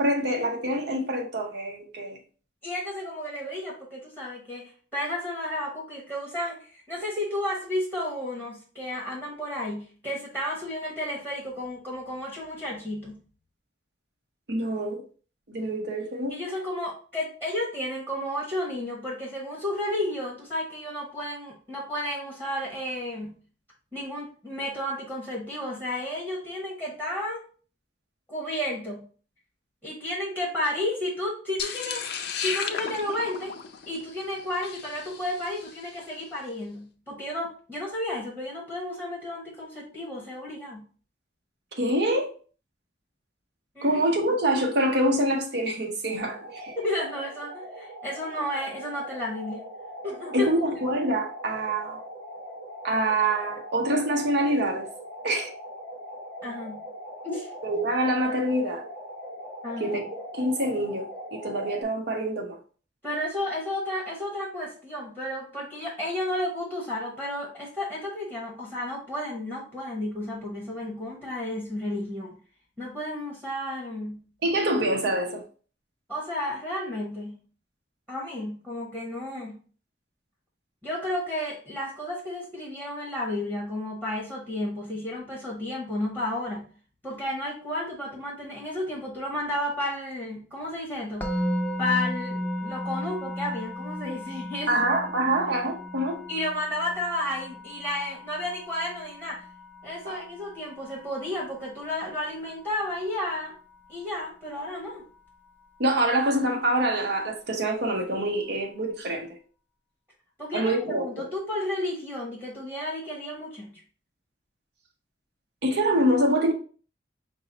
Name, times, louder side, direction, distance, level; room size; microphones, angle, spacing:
voice 1, 0.0-2.2 14.5-15.0 15.5-16.4 41.8-42.3 43.8-46.7 50.3-52.0 52.8-54.9 55.2-55.5 57.6-58.8 59.8-60.1 60.3-62.6 74.4-75.4 94.7-96.2 100.0-100.2 105.8-109.4 110.5-111.2 115.6-116.5, right 1 dB, 65° right, 0.8 m, -25 dB
voice 2, 2.6-13.2 16.3-23.3 23.9-27.4 28.3-29.1 29.8-32.1 32.4-33.5 33.9-40.9 43.7-44.0 46.8-49.6 50.0-50.5 56.4-56.8 57.2-57.5 59.6-60.0 63.0-72.4 72.8-74.2 76.1-77.4 78.1-79.6 80.8-86.7 87.0-91.4 91.8-94.8 96.3-99.4 99.8-103.6 103.9-105.0 110.4-113.8, left 1 dB, 10° right, 1.1 m, -32 dB
sound 1, 31.6-35.9, left 7 dB, 65° left, 0.5 m, -34 dB
sound 2, 46.2-61.8, equal, 40° right, 1.0 m, -41 dB
Musical instrument, 91.2-102.3, equal, 10° left, 0.5 m, -35 dB
5.4 x 2.0 x 3.8 m
head